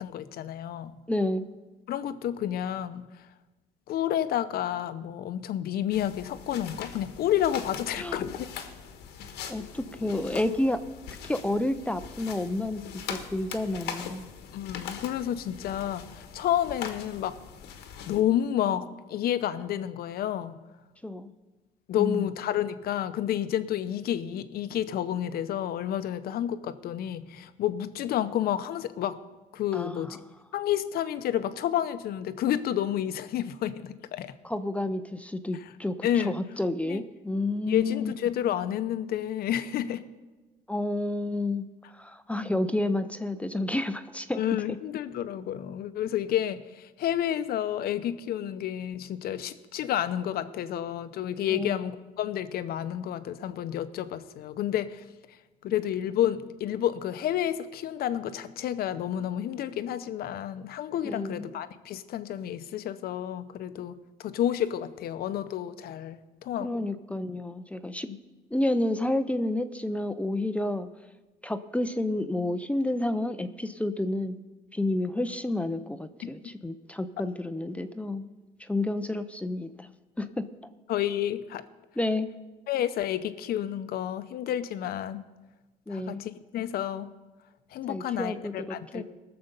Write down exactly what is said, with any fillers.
같은 거 있잖아요. 네. 그런 것도 그냥 꿀에다가 뭐 엄청 미미하게 섞어 놓은 거? 그냥 꿀이라고 봐도 될 건데. 어떡해요. 애기, 특히 어릴 때 아프면 엄마는 진짜 들잖아요. 음, 그래서 진짜 처음에는 막 너무 막 이해가 안 되는 거예요. 그쵸. 너무 음, 다르니까. 근데 이젠 또 이게, 이, 이게 적응이 돼서 얼마 전에 또 한국 갔더니 뭐 묻지도 않고 막 항생, 막 그 뭐지? 아, 항히스타민제를 막 처방해 주는데 그게 또 너무 이상해 보이는 거예요. 거부감이 들 수도 있죠. 그쵸, 예. 갑자기. 예진도 음, 제대로 안 했는데. 어, 아, 여기에 맞춰야 돼, 저기에 맞춰야 음, 돼. 힘들더라고요. 그래서 이게 해외에서 아기 키우는 게 진짜 쉽지가 않은 것 같아서 좀 이렇게 얘기하면 음, 공감될 게 많은 것 같아서 한번 여쭤봤어요. 근데 그래도 일본, 일본, 그 해외에서 키운다는 것 자체가 너무너무 힘들긴 하지만 한국이랑 그래도 음, 많이 비슷한 점이 있으셔서 그래도 더 좋으실 것 같아요. 언어도 잘 통하고. 그러니까요. 제가 십 년은 살기는 했지만 오히려 겪으신 뭐 힘든 상황, 에피소드는 비님이 훨씬 많을 것 같아요. 지금 잠깐 들었는데도 존경스럽습니다. 저희 가- 네, 해외에서 아기 키우는 거 힘들지만 다 네. 같이 힘내서 잘 행복한 아이들을 키워보도록 할, 만들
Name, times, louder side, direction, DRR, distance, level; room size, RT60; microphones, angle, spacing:
voice 1, 0.0-1.0 1.9-3.0 3.9-8.3 14.5-17.4 18.1-20.6 21.9-29.2 29.5-30.2 30.5-34.3 36.0-36.3 36.8-37.0 37.7-40.0 44.3-55.4 55.6-66.8 68.1-68.2 76.2-76.3 80.9-81.6 82.7-85.2 85.9-87.1 87.7-89.0, left 11 dB, 65° left, 12 dB, 0.7 m, -30 dB
voice 2, 1.1-1.5 8.0-8.2 9.5-10.8 11.2-14.3 21.0-21.3 22.0-22.3 29.7-30.2 34.4-38.1 40.7-44.6 51.5-51.8 61.0-61.4 66.6-68.1 68.5-70.9 71.4-74.4 74.7-78.3 78.6-79.9 80.2-80.5 82.0-82.3 85.9-86.2 87.9-89.0, left 1 dB, 10° left, 10 dB, 0.5 m, -30 dB
sound 1, 5.9-18.2, left 8 dB, 80° left, 1.3 m, -41 dB
18.5 x 6.9 x 5.3 m, 1.2 s
cardioid pair, 110°, 17 cm